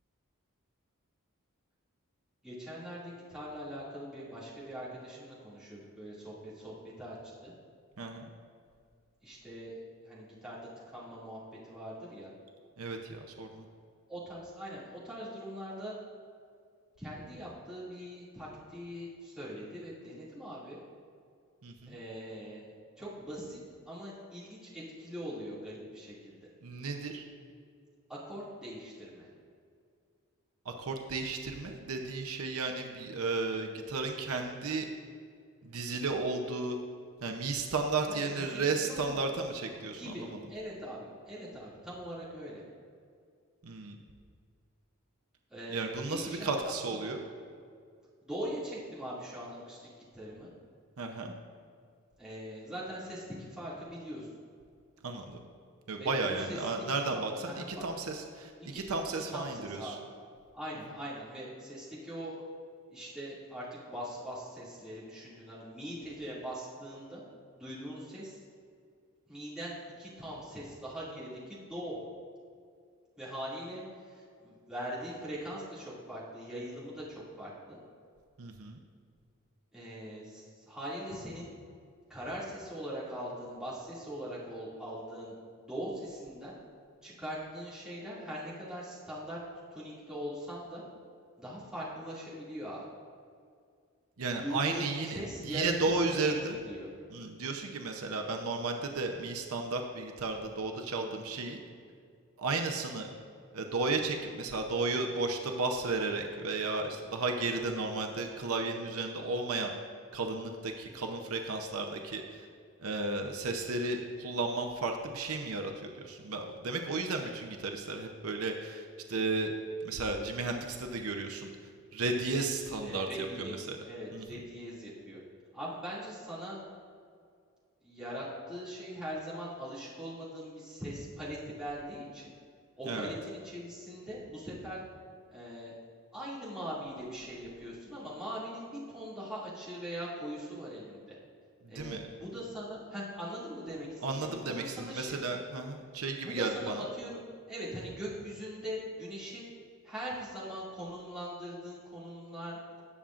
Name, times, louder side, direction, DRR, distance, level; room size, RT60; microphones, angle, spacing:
voice 1, 2.4-7.2 7.4-7.5 9.2-12.3 14.1-16.0 17.0-20.8 21.8-22.7 23.0-23.6 23.9-26.4 28.1-29.3 38.0-39.3 40.0-40.2 40.5-42.6 45.5-47.1 48.2-49.8 50.1-50.5 52.2-53.2 53.5-54.3 56.0-56.1 56.5-56.6 57.1-57.8 58.7-58.8 59.3-60.0 60.5-62.4 62.9-67.2 67.5-68.4 69.3-72.0 73.2-77.8 79.7-81.5 82.1-86.5 87.0-89.4 89.7-90.8 91.4-92.9 94.4-96.3 96.7-96.9 110.9-111.0 122.8-123.6 123.8-125.2 125.5-126.6 127.8-132.3 132.8-134.8 135.3-135.7 136.1-141.2 141.7-145.2 146.2-149.5 149.8-152.8, equal, 5° right, -9 dB, 2.3 m, -41 dB
voice 2, 12.8-13.6 21.6-22.0 26.6-27.2 30.6-34.9 35.6-36.8 37.2-40.4 43.6-44.0 45.7-47.2 51.0-51.3 55.0-55.4 55.9-60.0 78.4-78.8 94.2-96.6 97.1-101.6 102.4-103.1 103.5-109.7 110.1-112.5 112.8-119.5 119.8-121.5 121.9-123.8 124.1-124.3 132.9-133.1 141.6-142.1 144.0-146.9, right 3 dB, 75° right, 3 dB, 0.7 m, -34 dB
18.0 x 7.0 x 2.5 m, 2.2 s
head